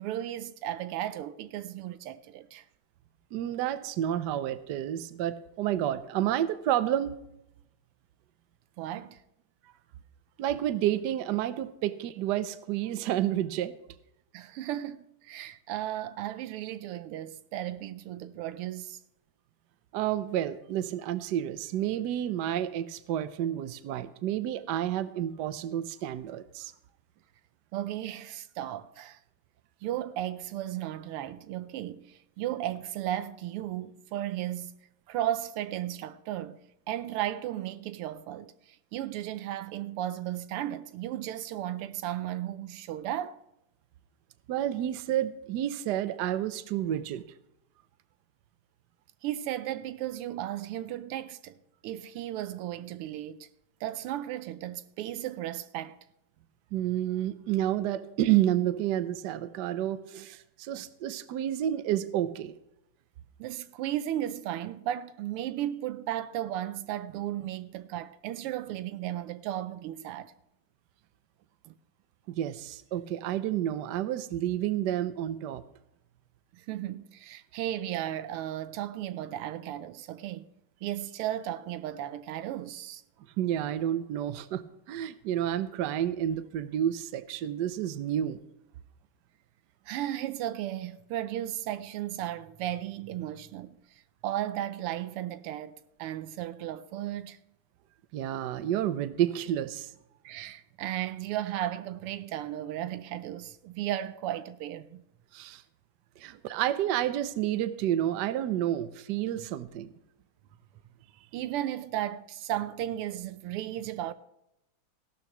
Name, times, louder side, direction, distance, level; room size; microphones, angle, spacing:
voice 1, 0.0-2.6 8.8-9.2 14.3-19.0 27.7-29.2 29.8-34.7 35.1-36.6 36.9-43.4 49.2-51.6 51.8-53.5 53.8-56.0 63.4-70.3 71.6-71.7 76.5-80.5 80.8-83.0 89.9-93.8 94.2-97.4 100.2-105.0 111.2-114.1, right 12 dB, 90° right, 1.6 m, -35 dB
voice 2, 3.3-7.1 10.4-13.7 19.9-26.7 44.5-47.2 56.7-62.5 72.3-75.6 83.4-88.4 98.1-99.9 105.3-105.6 106.2-109.9, right 11 dB, 65° right, 1.1 m, -30 dB
16.0 x 12.5 x 3.0 m
omnidirectional pair, 2.4 m